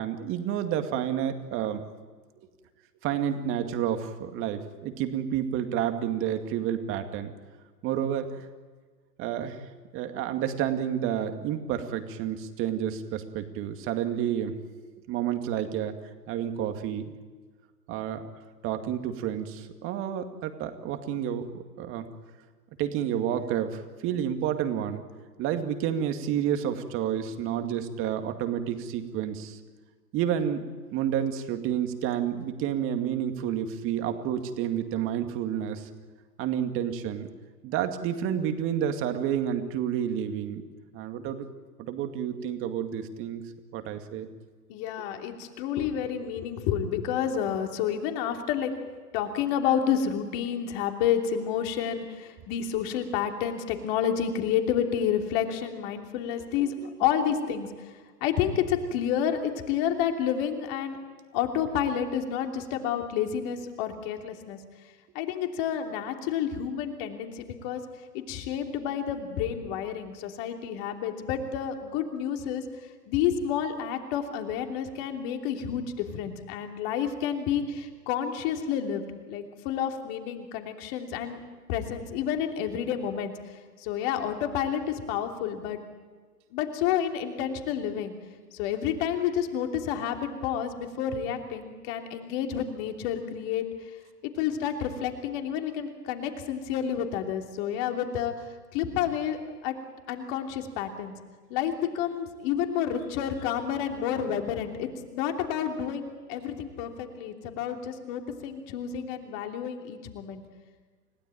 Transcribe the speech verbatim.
and ignore the finite uh, finite nature of life, keeping people trapped in their trivial pattern. Moreover, uh, uh, understanding the imperfections changes perspective. Suddenly, moments like uh, having coffee, or talking to friends, or uh, ta- walking, a, uh, taking a walk, uh, feel important one. Life became a series of choice, not just a automatic sequence. Even mundane routines can become a meaningful if we approach them with a mindfulness and intention. That's different between the surveying and truly living. And what about, what about you think about these things? What I say? Yeah, it's truly very meaningful because uh, so even after like talking about these routines, habits, emotion, these social patterns, technology, creativity, reflection, mindfulness, these all these things, I think it's a clear it's clear that living an autopilot is not just about laziness or carelessness. I think it's a natural human tendency because it's shaped by the brain wiring, society habits. But the good news is these small act of awareness can make a huge difference, and life can be consciously lived, like full of meaning, connections, and presence, even in everyday moments. So yeah, autopilot is powerful, but but so in intentional living. So every time we just notice a habit, pause before reacting, can engage with nature, create, it will start reflecting, and even we can connect sincerely with others. So yeah, with the clip away at unconscious patterns, life becomes even more richer, calmer, and more vibrant. It's not about doing everything perfectly, it's about just noticing, choosing, and valuing each moment.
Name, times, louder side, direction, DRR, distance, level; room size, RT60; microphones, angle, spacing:
voice 1, 0.0-1.9 3.0-7.3 7.8-8.5 9.2-9.6 9.9-14.6 15.1-15.9 16.3-17.1 17.9-18.3 18.6-22.1 22.8-25.0 25.4-29.6 30.1-35.9 36.4-37.3 37.6-40.6 40.9-41.4 41.8-43.5 43.7-44.3, right 9 dB, 25° right, 7 dB, 2.2 m, -30 dB
voice 2, 44.7-48.7 49.1-57.9 58.2-61.0 61.3-64.6 65.1-67.8 68.1-81.4 81.7-85.8 86.5-88.1 88.5-94.0 94.2-98.3 98.7-99.7 100.1-101.1 101.5-110.4, left 8 dB, 35° left, 4 dB, 3.1 m, -30 dB
30.0 x 16.5 x 9.2 m, 1.5 s
hypercardioid pair, 125°, 48 cm